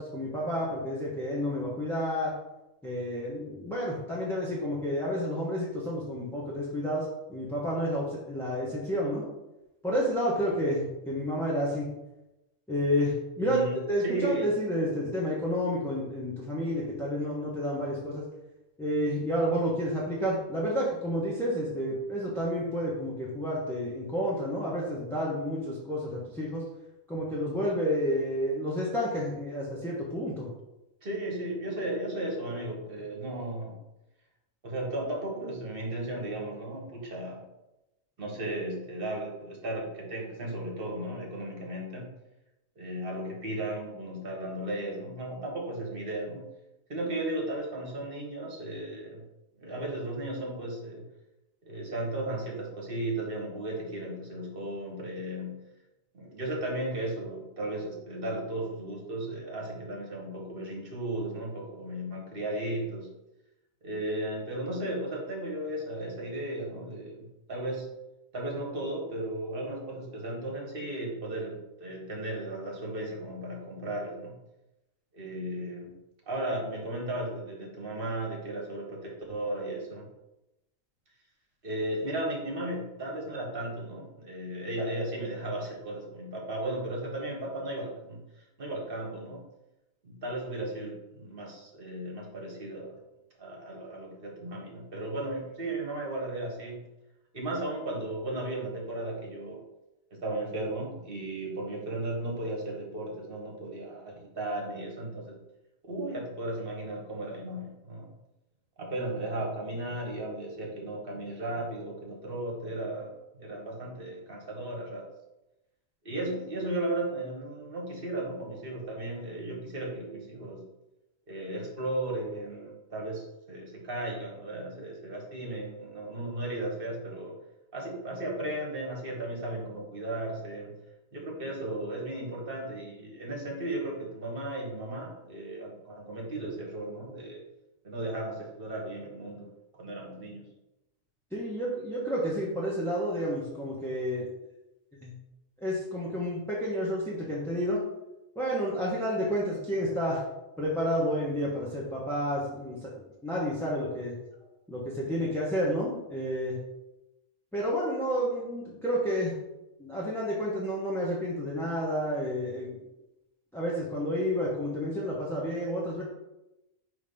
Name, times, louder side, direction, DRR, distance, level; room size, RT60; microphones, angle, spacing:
voice 1, 0.0-2.3 2.8-9.2 9.8-11.9 12.7-13.6 13.9-18.2 18.8-26.6 27.1-30.5 141.3-144.3 145.0-145.1 145.6-147.8 148.3-150.2 150.6-152.9 153.2-154.1 154.7-156.6 157.5-159.3 159.8-162.8 163.5-166.0, equal, ahead, -6 dB, 1.0 m, -30 dB
voice 2, 13.4-14.5 31.0-33.8 34.6-37.4 38.2-42.1 42.8-46.5 46.9-49.2 49.6-51.1 51.6-55.6 56.1-63.1 63.8-67.9 68.3-74.3 75.1-75.9 76.3-80.1 81.6-88.2 88.6-89.4 90.0-93.0 93.4-96.8 97.3-99.6 100.1-105.4 105.8-108.1 108.8-115.1 116.0-120.6 121.3-127.4 127.7-130.8 131.1-137.4 137.8-139.5 139.7-140.5 154.4-154.5, right 1 dB, 45° right, -1 dB, 1.4 m, -35 dB
5.2 x 3.4 x 5.4 m, 0.95 s
omnidirectional pair, 1.4 m